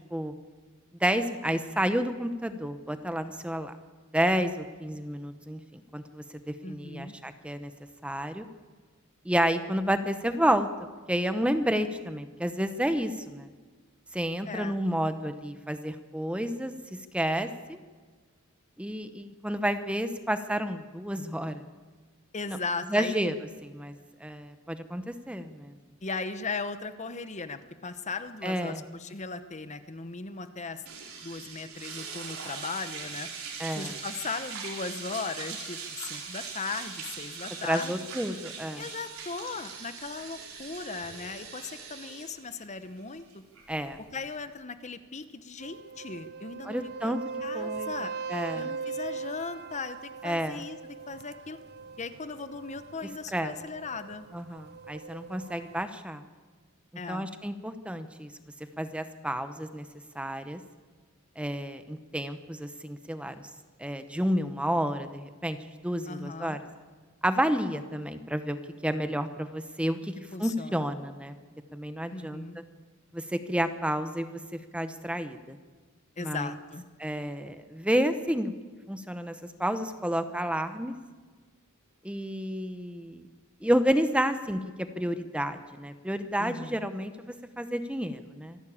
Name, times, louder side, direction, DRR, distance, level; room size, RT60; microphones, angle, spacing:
voice 1, 1.0-3.7 4.1-7.7 8.0-8.5 9.2-10.7 11.1-13.5 14.1-17.8 18.8-21.6 22.5-22.6 22.9-23.3 23.6-25.7 28.4-28.8 33.6-33.9 37.6-38.8 43.7-44.0 46.6-47.2 47.5-47.9 48.3-48.7 50.2-50.6 53.3-53.5 54.3-56.2 57.1-58.3 58.8-59.9 60.1-60.6 61.4-63.5 63.8-66.6 67.2-68.6 68.8-71.3 71.7-72.4 73.1-75.6 76.2-76.5 77.0-78.5 78.9-80.9 82.0-83.3 83.6-88.6, equal, 5° right, 10 dB, 0.8 m, -30 dB
voice 2, 6.6-7.1 14.5-14.8 22.3-23.3 26.0-30.9 31.2-33.3 33.7-38.0 38.8-43.2 44.1-47.1 47.4-48.1 48.6-50.8 51.1-51.6 52.0-54.3 57.0-57.3 66.1-66.6 70.3-70.8 72.1-72.6 76.2-76.9 86.4-86.9, left 4 dB, 35° left, 11 dB, 1.0 m, -37 dB
sound 1, 30.9-44.4, right 5 dB, 80° right, 4.8 m, -41 dB
sound 2, 45.6-55.9, right 5 dB, 50° right, 0.6 m, -40 dB
25.5 x 12.0 x 8.6 m, 1.4 s
head